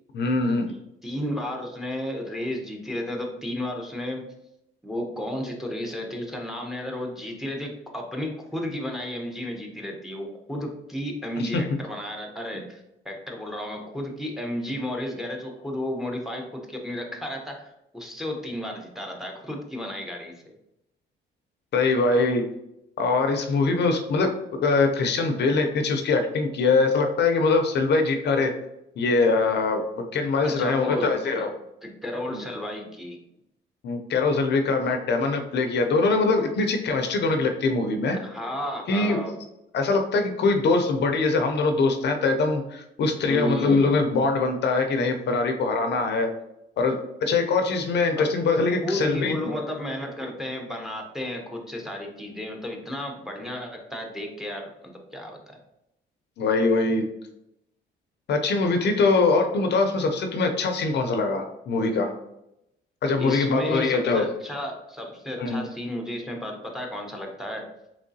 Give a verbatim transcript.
हम्म तीन बार उसने रेस जीती रहती है, मतलब तीन बार उसने, वो कौन सी तो रेस रहती है, उसका नाम नहीं आता, वो जीती रहती है, अपनी खुद की बनाई एमजी में जीती रहती है, वो खुद की एमजी हेक्टर बनाया रहता, अरे हेक्टर बोल रहा हूँ मैं, खुद की एमजी मॉरिस गैरेज को खुद वो मॉडिफाई खुद की अपनी रखा रहता है, उससे वो तीन बार जीता रहता है खुद की बनाई गाड़ी से। सही भाई। और इस मूवी में उस मतलब अ, क्रिश्चियन बेल ने इतनी अच्छी उसकी एक्टिंग किया है, ऐसा लगता है कि मतलब सिल्वर जी, अरे ये अ, केन माइल्स अच्छा रहे वो होंगे तो ऐसे ही रहा। कैरोल हम्म, सलवाई की। हम्म, कैरल सेल्वी का मैट डेमन ने प्ले किया, दोनों ने मतलब इतनी अच्छी केमिस्ट्री दोनों की लगती है मूवी में हाँ कि हाँ। ऐसा लगता है कि कोई दोस्त बड़ी, जैसे हम दोनों दोस्त हैं तो एकदम उस तरीके का मतलब इन लोगों में हम्म बॉन्ड बनता है कि नहीं फरारी को हराना है। और अच्छा एक और चीज में और इंटरेस्टिंग पता चली कि खुद ही सेल्वी, वो लोग मतलब मेहनत करते हैं, बनाते हैं खुद से सारी चीजें, मतलब इतना बढ़िया लगता है देख के यार, मतलब क्या बताएं। वही वही अच्छी मूवी थी तो। और तुम बताओ इसमें सबसे तुम्हें अच्छा सीन कौन सा लगा मूवी का? अच्छा, मूवी की बात हो इसमें रही है सबसे तो। अच्छा सबसे अच्छा हम्म। सीन मुझे इसमें प- पता है कौन सा लगता है?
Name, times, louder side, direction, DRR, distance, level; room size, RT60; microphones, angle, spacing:
voice 1, 0.1-0.7 11.4-11.6 21.7-22.4 23.0-28.5 29.0-31.5 32.3-32.4 33.8-38.2 38.9-39.2 39.7-46.3 46.8-49.4 56.4-57.1 58.3-62.1 63.0-64.2 65.4-65.6, left 3 dB, 60° left, 5 dB, 0.5 m, -23 dB
voice 2, 1.0-4.3 4.8-20.5 30.4-31.5 31.8-33.2 38.1-39.4 43.3-44.0 48.2-48.3 48.8-55.6 63.2-67.7, left 1 dB, ahead, 2 dB, 0.7 m, -33 dB
3.6 x 3.1 x 2.6 m, 0.84 s
cardioid pair, 90°, 20 cm